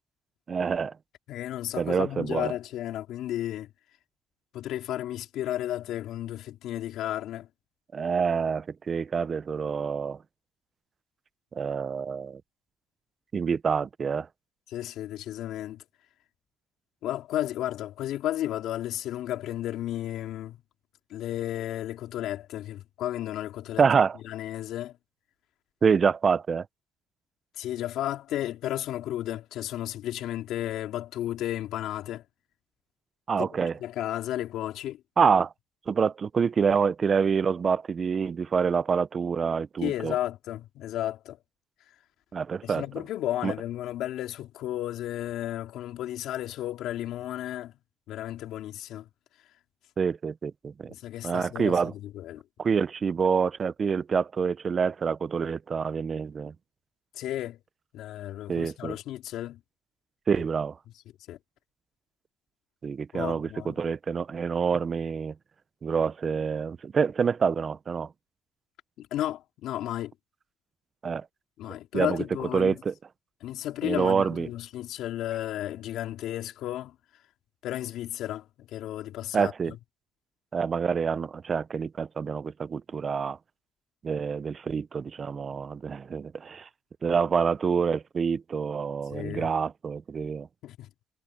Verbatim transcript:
Eh, E io non so cosa Canerota è mangiare buona. a cena, quindi potrei farmi ispirare da te con due fettine di carne. Eh, fettine di carne sono eh, invitanti, eh. Sì, sì, decisamente. Gua- Quasi, guarda, quasi quasi vado all'Esselunga a prendermi mm, le, le cotolette, che qua vendono le cotolette alla Ah, milanese. sì, già fatte, eh. Sì, già fatte, però sono crude, cioè sono semplicemente battute, impanate. Ah, Te le ok. porti a casa, le cuoci. Ah, soprattutto così ti levo- ti levi lo sbatti di, di fare la palatura e Sì, tutto. esatto, esatto. Eh, E sono perfetto. proprio buone, Ma- vengono belle succose, con un po' di sale sopra e limone, veramente buonissime. Sì, sì, sì, sì, sì. Mi sa che Eh, qui stasera va, sarà di quello. qui è il cibo, cioè qui è il piatto eccellenza, è la cotoletta viennese. Sì, eh, lo- come si Sì, chiama? Lo sì, schnitzel? sì, bravo. Sì, sì. Sì, che tirano Buono, queste buono. cotolette eno- enormi, grosse. Te- sei mai stato una volta, no? No, no, mai, Eh, mai. Però tirano queste tipo cotolette iniz- inizio aprile ho mangiato enormi. uno schnitzel eh, gigantesco, però in Svizzera, che ero di Eh sì, passaggio. eh, magari hanno, cioè anche lì penso abbiano questa cultura de- del fritto, diciamo, de- della panatura, il fritto, il Sì. grasso e così via.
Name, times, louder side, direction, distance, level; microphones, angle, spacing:
voice 1, 0.5-0.9 1.8-2.5 7.9-10.2 11.5-12.4 13.3-14.3 23.8-24.2 25.8-26.7 33.3-33.8 35.2-35.5 35.9-40.1 42.3-42.8 43.4-43.5 50.0-50.9 51.2-51.9 52.6-56.5 58.5-59.0 60.3-60.8 62.8-65.3 65.8-68.1 71.0-71.3 71.9-72.2 72.5-72.9 73.8-74.5 79.3-79.7 80.5-83.4 84.0-86.7 87.0-90.5, right 6 dB, 35° right, 0.5 m, -27 dB
voice 2, 1.3-3.7 4.5-7.5 14.7-15.8 17.0-20.6 21.1-23.8 24.2-24.9 27.6-32.2 33.4-33.5 33.8-35.0 39.8-41.4 42.6-47.7 48.1-49.1 50.9-52.4 57.1-57.6 57.9-59.6 61.3-61.4 63.1-63.8 69.0-70.1 71.6-72.8 73.4-76.9 77.6-79.8 89.1-89.5 90.6-90.9, left 13 dB, 80° left, 4.1 m, -33 dB
cardioid pair, 130°, 0 cm